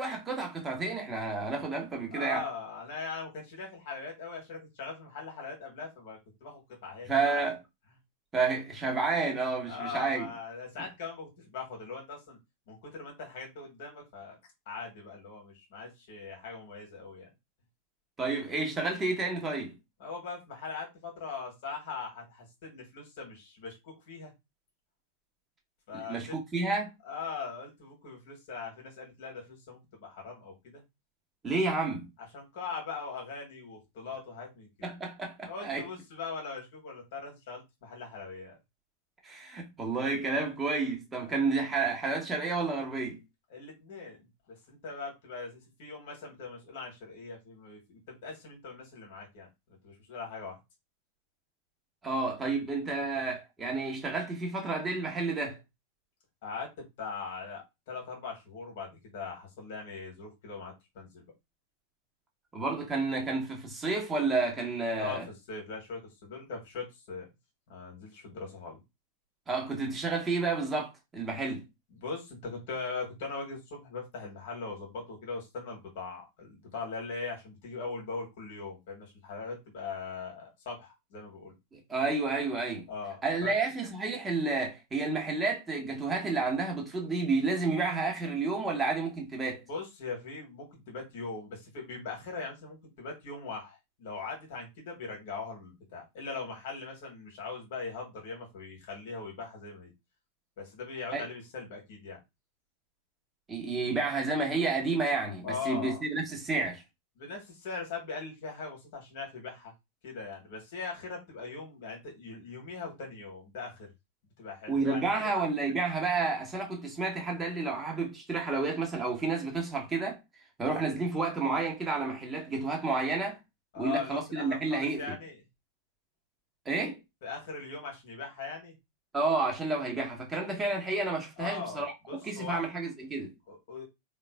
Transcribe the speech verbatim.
واحد قطعة قطعتين، احنا هناخد اكتر من كده يعني. اه انا انا ما كانش ليا في الحلويات قوي عشان انا كنت شغال في محل حلويات قبلها، فكنت باخد قطعه هي ف دي الحاجه. فشبعان اه مش مش اه عايز. ما ساعات كمان ما كنتش باخد، اللي هو انت اصلا من كتر ما انت الحاجات دي قدامك فعادي بقى، اللي هو مش ما عادش حاجه مميزه قوي يعني. طيب ايه اشتغلت ايه تاني طيب؟ هو بقى في محل قعدت فتره الصراحه، حت- حسيت ان فلوسها مش مشكوك فيها، فسبت. مشكوك فيها؟ اه قلت ممكن فلوسها، في ناس قالت لا ده فلوسها ممكن تبقى حرام او كده، ليه يا عم؟ عشان قاعة بقى واغاني واختلاط وحاجات من كده. فقلت أي. بص بقى، ولا مشكوك ولا بتاع، رحت اشتغلت في محل حلويات. والله كلام كويس. طب كان دي ح- حلويات شرقية ولا غربية؟ الاثنين، بس انت بقى بتبقى في يوم مثلا بتبقى مسؤول عن الشرقيه، في, في انت بتقسم انت والناس اللي معاك يعني، انت مش مسؤول عن حاجه واحده. اه طيب انت يعني اشتغلت فيه فترة قد ايه المحل ده؟ قعدت بتاع ثلاث اربع شهور، وبعد كده حصل لي يعني ظروف كده وما عدتش بنزل بقى. برضه كان كان في, في الصيف ولا كان؟ اه في الصيف، لا شويه الصيف دول كان في شويه الصيف، ما نزلتش في الدراسه خالص. اه كنت بتشتغل فيه ايه بقى بالظبط المحل؟ بص انت كنت كنت انا باجي الصبح بفتح المحل واظبطه وكده، واستنى البضاعه البضاعه اللي هي اللي هي عشان بتيجي اول باول كل يوم، فاهم، عشان الحلقات تبقى صبح زي ما بقول. ايوه ايوه ايوه. اه آه، ف لا يا اخي صحيح ال... هي المحلات الجاتوهات اللي عندها بتفيض دي بي... لازم يبيعها اخر اليوم ولا عادي ممكن تبات؟ بص هي في ممكن تبات يوم، بس في بيبقى اخرها يعني مثلا ممكن تبات يوم واحد، لو عدت عن كده بيرجعوها للبتاع، الا لو محل مثلا مش عاوز بقى يهدر ياما فبيخليها ويبيعها زي ما هي، بس ده بيعود عليه بالسلب اكيد يعني. ي- يبيعها زي ما هي قديمه يعني بس بس- اه بنفس السعر. بنفس السعر، ساعات بيقلل فيها حاجه بسيطه عشان يعرف يبيعها كده يعني، بس هي اخرها بتبقى يوم يعني، انت ي- يوميها وتاني يوم ده اخر، بتبقى حلو بعد كده. ويرجعها ولا يبيعها بقى؟ اصل انا كنت سمعت حد قال لي لو حابب تشتري حلويات مثلا او في ناس بتسهر كده فيروح نازلين في وقت معين كده على محلات جاتوهات معينه ويقول اه لك لو خلاص في كده الاخر المحل خالص هيقفل. يعني، ايه؟ في اخر اليوم عشان يبيعها يعني. اه عشان لو هيبيعها، فالكلام ده فعلا حقيقي انا ما شفتهاش اه بصراحه بص وكسف هو اعمل حاجه زي كده.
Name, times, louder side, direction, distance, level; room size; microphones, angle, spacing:
voice 1, 0.0-2.5 7.1-7.6 8.3-10.3 18.2-19.7 25.9-26.9 31.4-32.1 34.8-35.8 39.2-43.2 52.0-55.6 62.5-65.3 69.5-71.6 81.7-82.9 83.2-89.6 101.1-101.2 103.5-106.8 114.7-120.2 120.6-123.4 123.8-125.0 126.6-127.0 129.1-131.9 132.2-133.3, right 3 dB, 15° right, 1.3 m, -30 dB
voice 2, 2.1-7.4 9.7-12.4 12.7-14.4 14.7-17.3 20.0-24.3 25.9-26.4 27.0-30.8 32.3-34.7 35.5-38.6 41.3-41.4 43.5-44.2 44.5-49.5 49.8-50.6 56.4-61.2 65.0-67.3 67.7-68.8 71.9-81.5 82.9-83.5 89.7-99.9 100.6-102.2 105.4-106.0 107.2-109.7 110.0-113.9 114.4-115.3 123.7-125.4 127.2-128.7 131.4-132.7 133.5-133.8, left 4 dB, 50° left, 2.1 m, -40 dB
4.5 x 3.5 x 2.3 m
figure-of-eight pair, 90°, 0 cm